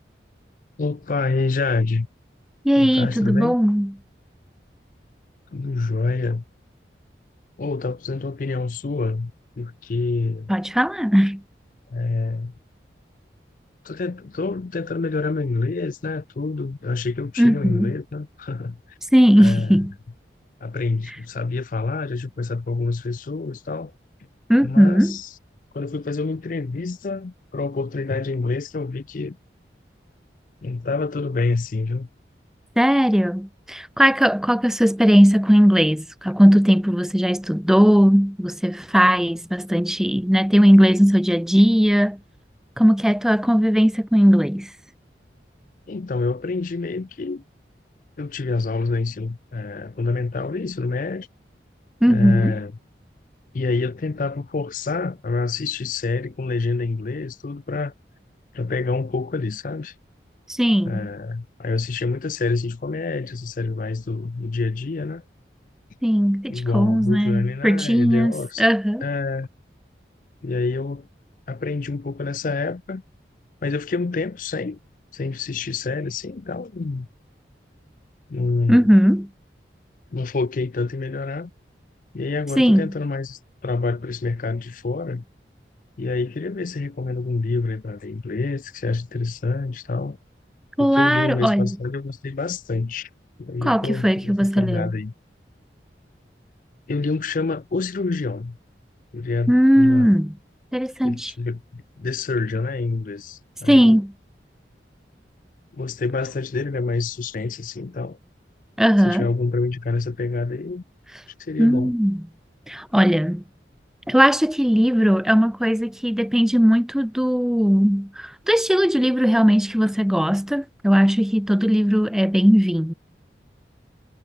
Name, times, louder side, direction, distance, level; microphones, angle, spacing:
voice 1, 0.8-2.1 2.8-3.5 5.5-6.4 7.6-9.3 9.6-10.5 11.9-12.5 13.8-18.8 19.4-19.7 20.6-23.9 24.6-25.3 25.7-29.4 30.6-32.1 45.9-47.4 48.2-51.3 52.1-52.7 53.5-57.9 58.5-59.9 60.8-65.2 66.5-68.6 69.0-69.5 70.4-71.1 71.5-73.0 73.6-74.8 75.1-77.1 78.3-78.9 80.1-81.5 82.1-85.2 86.0-90.2 90.8-93.1 93.4-95.1 96.9-98.6 99.1-100.1 101.0-104.0 105.7-108.2 109.0-110.8 111.4-111.9, left 3 dB, 45° left, 0.5 m, -27 dB
voice 2, 2.6-3.9 10.5-11.4 17.4-18.0 19.1-19.9 24.5-25.2 32.8-42.2 42.8-44.7 52.0-52.6 60.5-61.1 66.0-68.3 68.6-69.0 78.7-79.3 82.6-82.9 90.8-91.7 93.6-94.9 99.5-100.3 100.7-101.3 103.7-104.1 108.8-109.3 111.6-112.2 112.7-113.4 114.1-122.9, equal, 5° right, 0.6 m, -18 dB
head